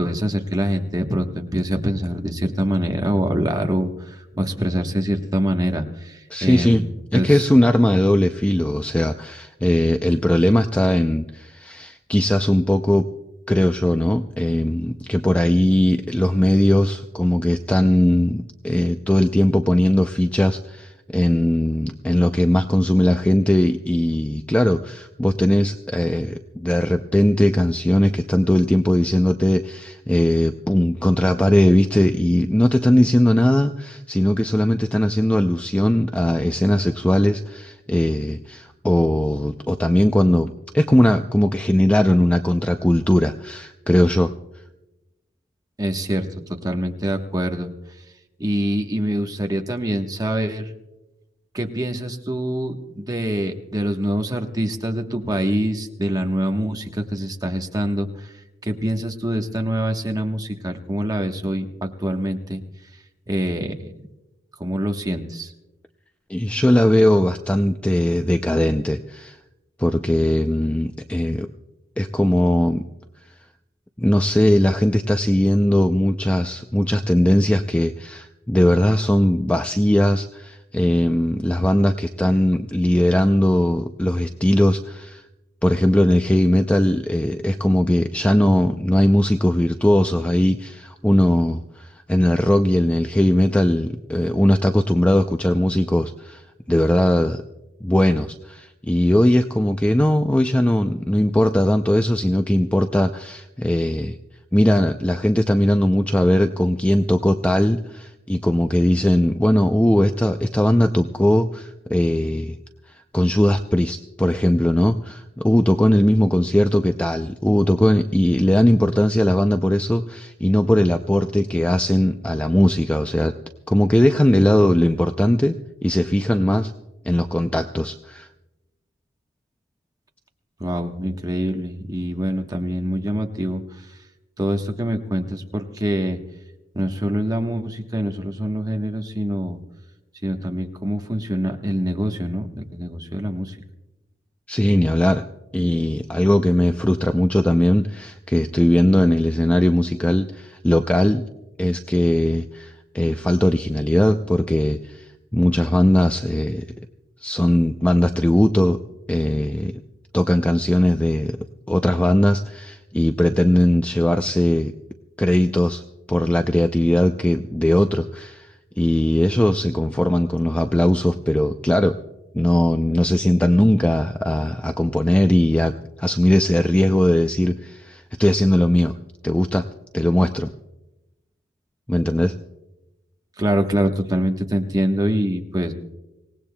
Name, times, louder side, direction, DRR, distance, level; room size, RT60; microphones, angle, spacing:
voice 1, 0.0-6.8 7.1-7.5 45.8-46.3 46.6-47.7 48.4-50.7 51.5-58.3 58.6-62.6 63.3-63.9 64.6-65.5 130.6-133.6 134.4-136.2 136.7-139.6 140.2-143.6 183.4-185.7, equal, 20° right, 4 dB, 1.1 m, -24 dB
voice 2, 6.3-6.8 7.1-13.1 13.5-44.3 66.3-69.4 69.8-71.5 72.0-72.8 74.0-85.2 85.6-96.4 96.7-97.4 97.8-104.2 104.5-112.6 113.1-123.3 123.7-125.5 125.8-126.7 127.0-128.3 144.5-145.2 145.5-151.2 151.6-156.6 157.2-158.8 159.1-159.7 160.1-161.4 161.7-164.7 165.2-165.8 166.1-168.5 168.8-172.0 172.3-175.7 176.0-178.9 179.2-179.6 179.9-180.5 181.9-182.3, left 1 dB, 5° left, 6 dB, 0.4 m, -19 dB
26.0 x 18.0 x 2.2 m, 0.97 s
head